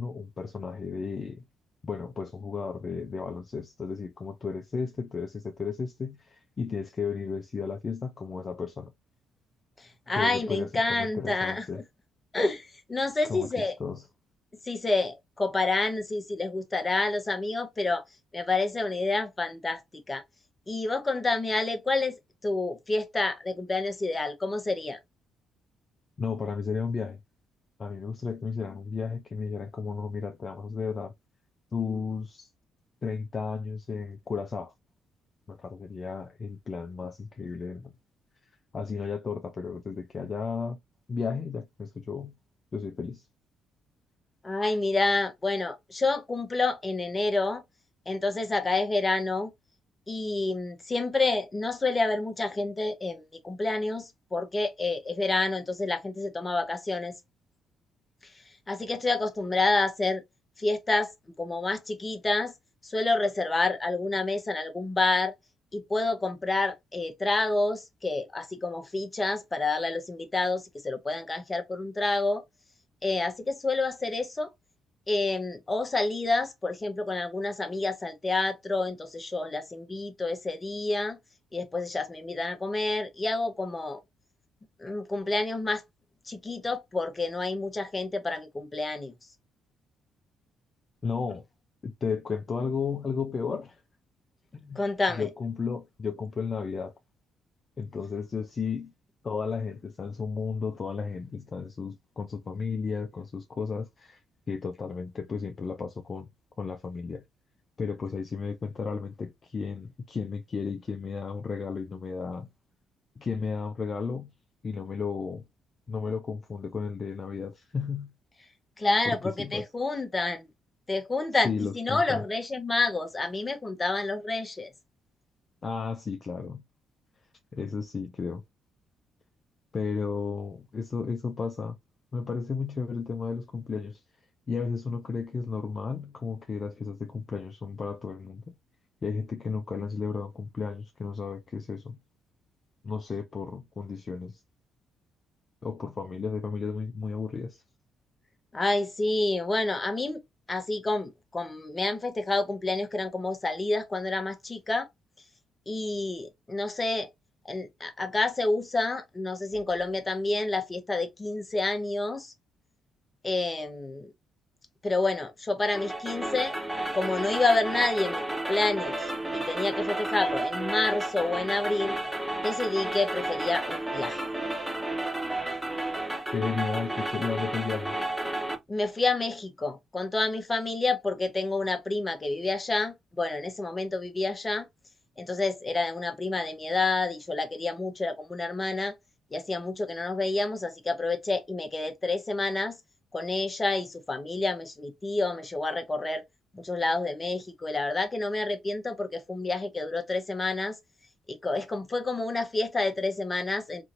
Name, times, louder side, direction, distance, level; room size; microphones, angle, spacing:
voice 1, 0.0-1.4 1.8-8.9 10.1-11.8 13.2-14.0 26.2-27.2 27.8-31.1 31.7-32.5 33.0-34.7 35.5-38.0 38.7-40.8 41.1-42.3 42.7-43.3 91.0-91.4 91.8-93.8 94.5-94.8 95.2-96.9 97.8-98.9 99.2-106.3 106.6-107.2 107.8-112.5 113.2-114.3 114.6-115.5 115.9-118.1 119.1-119.7 121.4-122.2 125.6-126.6 127.5-128.4 129.7-131.8 132.1-134.0 134.5-138.5 139.0-142.0 142.8-144.4 145.6-147.6 176.3-177.9, left 5 dB, 45° left, 0.4 m, -33 dB
voice 2, 10.1-11.7 12.3-13.7 14.7-18.0 18.3-19.8 20.1-20.2 20.7-22.2 22.4-25.0 44.4-47.6 48.1-49.5 50.1-57.1 58.7-60.2 60.6-61.1 61.4-62.5 62.8-65.3 65.7-72.4 73.0-74.5 75.1-81.2 81.5-84.0 84.8-85.8 86.3-89.1 94.7-95.3 118.8-120.5 120.9-124.7 148.5-150.2 150.5-154.9 155.7-157.1 157.4-162.3 163.2-164.1 164.8-166.5 166.9-168.2 168.5-172.0 172.4-174.2 178.7-184.7 185.2-188.9 189.3-192.7 193.1-196.2 196.5-200.8 201.3-203.8, left 3 dB, 30° left, 0.8 m, -28 dB
sound 1, 165.7-178.6, right 1 dB, 10° right, 0.7 m, -32 dB
2.8 x 2.6 x 2.5 m
hypercardioid pair, 50°, 0 cm